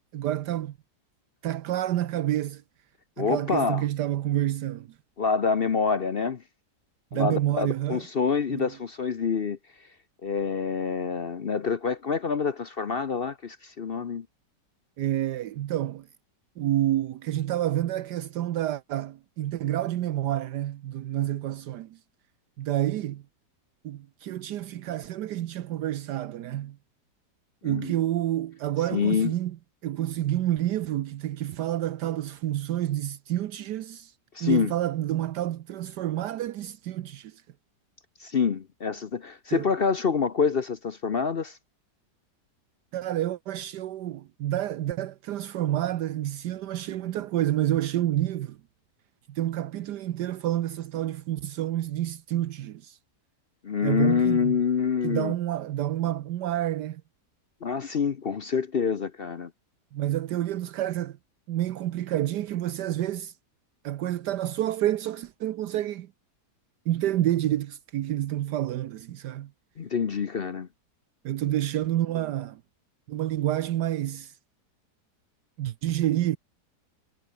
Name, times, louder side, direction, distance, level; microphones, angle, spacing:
voice 1, 0.1-0.8 1.4-2.6 3.2-4.9 7.1-8.0 8.5-8.8 15.0-16.1 16.6-22.0 22.6-23.2 23.8-26.8 27.6-29.6 29.8-34.1 34.4-37.4 39.5-39.7 42.9-48.6 49.3-53.0 53.8-54.6 55.0-57.0 59.9-61.2 61.5-63.3 63.8-66.1 66.9-69.5 71.2-72.6 73.1-74.4 75.6-76.4, right 13 dB, 75° right, 1.3 m, -29 dB
voice 2, 3.2-3.8 5.2-6.4 7.1-9.6 10.2-14.3 27.6-27.9 28.9-29.3 34.3-34.7 38.2-41.6 53.6-55.3 57.6-59.5 69.8-70.7, left 6 dB, 45° left, 0.8 m, -26 dB
omnidirectional pair, 1.8 m